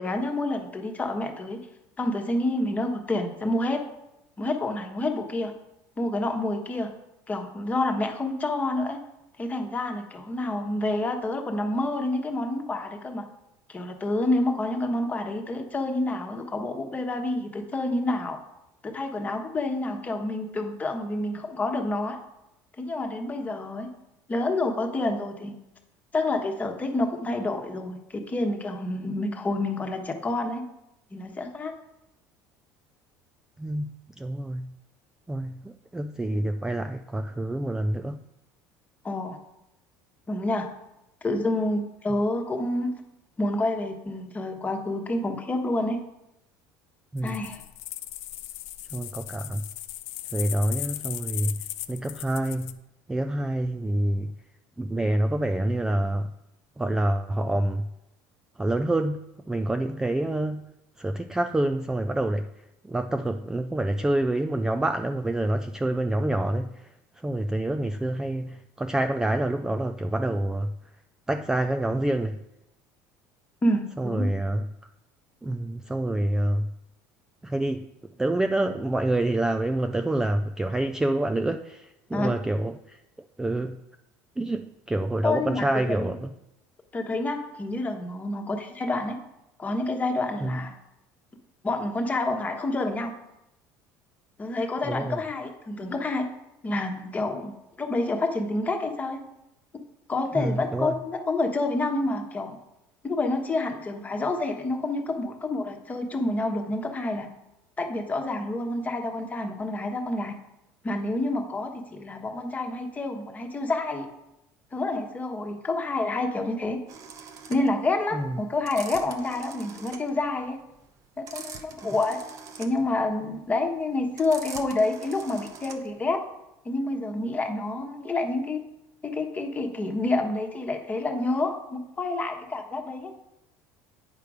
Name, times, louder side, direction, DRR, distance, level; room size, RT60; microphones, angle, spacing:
voice 1, 0.0-1.6 2.0-3.8 4.4-5.5 6.0-6.9 7.3-9.0 9.4-13.2 13.7-18.4 18.8-22.2 22.8-23.9 24.3-25.6 26.1-30.6 31.1-31.7 39.0-39.4 40.3-40.7 41.2-42.9 43.4-46.0 47.2-47.6 73.6-74.3 82.1-82.3 85.2-86.1 86.9-89.2 89.6-90.7 91.6-93.1 94.4-96.3 96.6-99.2 100.1-102.6 103.0-107.3 107.8-110.4 110.8-114.1 114.7-116.8 117.5-120.6 121.2-122.2 122.6-126.2 126.6-128.6 129.0-131.5 132.0-133.1, left 2 dB, 20° left, 4 dB, 1.2 m, -28 dB
voice 2, 33.6-34.7 35.3-38.2 47.1-47.5 48.9-49.6 50.3-51.6 51.9-52.8 53.1-54.3 54.8-56.3 56.8-57.9 58.6-60.7 61.0-62.5 62.8-66.9 67.2-70.7 71.3-72.4 74.0-74.7 75.4-76.7 77.4-77.9 78.2-83.0 83.4-83.8 84.4-86.3 90.4-90.6 94.8-95.2 100.3-101.0 118.1-118.4 121.8-122.0, right 1 dB, 10° right, 8 dB, 0.3 m, -27 dB
sound 1, 47.2-52.7, left 15 dB, 85° left, 0.5 m, -37 dB
sound 2, 116.9-126.1, right 6 dB, 50° right, 0.9 m, -43 dB
9.0 x 4.9 x 4.9 m, 0.87 s
supercardioid pair, 110°, 7 cm